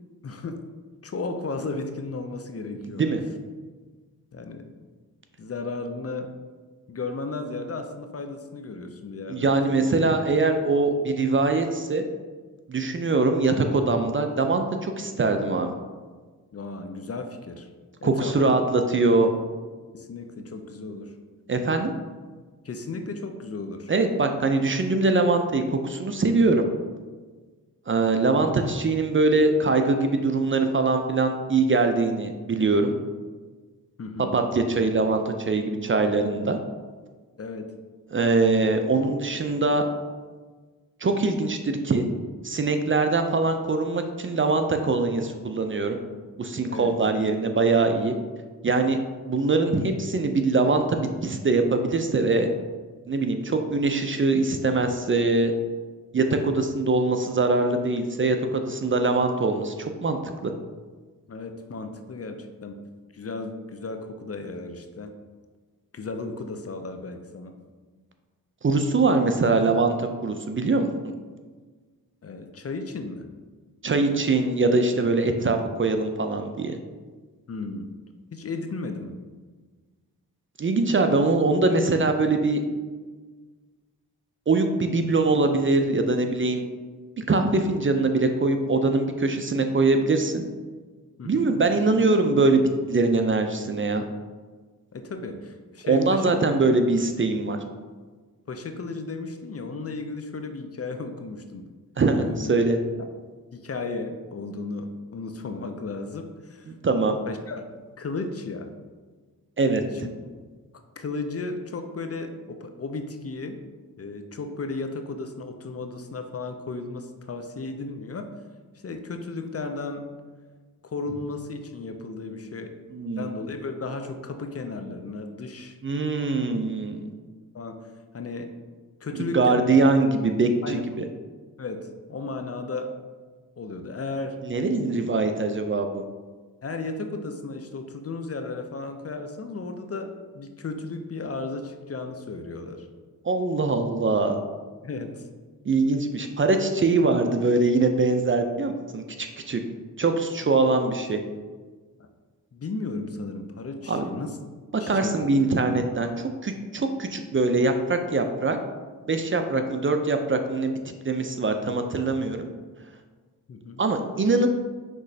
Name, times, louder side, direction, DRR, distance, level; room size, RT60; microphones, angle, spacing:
voice 1, 0.2-0.7 1.0-3.2 4.3-4.7 5.4-6.3 6.9-9.8 16.5-17.7 18.0-18.6 19.1-19.3 19.9-21.2 22.6-23.9 34.0-34.4 37.4-37.8 46.7-46.9 61.3-62.8 63.1-65.1 65.9-67.6 72.2-73.3 77.5-77.9 78.3-79.2 91.2-91.5 94.9-96.5 98.5-101.7 102.2-102.5 103.5-106.7 107.3-108.7 109.9-110.1 111.0-113.6 114.0-118.3 118.8-120.1 120.8-122.8 123.1-125.8 127.5-128.5 129.0-129.7 130.6-130.9 131.6-133.0 133.6-134.4 136.6-142.9 144.8-145.2 145.8-145.9 146.7-146.9 152.0-152.1 152.5-154.4 154.8-155.2 159.5-159.7 163.5-163.8, left 3 dB, 40° left, 7 dB, 0.5 m, -34 dB
voice 2, 9.3-12.0 12.7-15.7 18.0-19.3 21.5-21.9 23.9-26.6 27.9-32.9 34.3-36.6 38.1-39.8 41.0-42.0 42.4-46.0 46.4-48.1 48.6-49.0 49.3-52.5 53.1-55.5 56.1-60.5 68.6-70.9 73.8-76.8 80.6-82.6 84.5-86.6 87.2-90.4 91.2-94.0 95.8-97.6 102.0-102.8 106.7-107.2 109.6-110.1 122.9-123.3 125.8-127.1 129.3-131.0 134.5-136.0 143.2-144.4 145.7-149.6 150.0-151.2 153.9-154.1 154.9-158.6 159.1-160.7 161.0-162.5 163.8-164.5, right 3 dB, 35° right, 6 dB, 0.4 m, -23 dB
6.0 x 3.1 x 2.7 m, 1.4 s
cardioid pair, 45°, 37 cm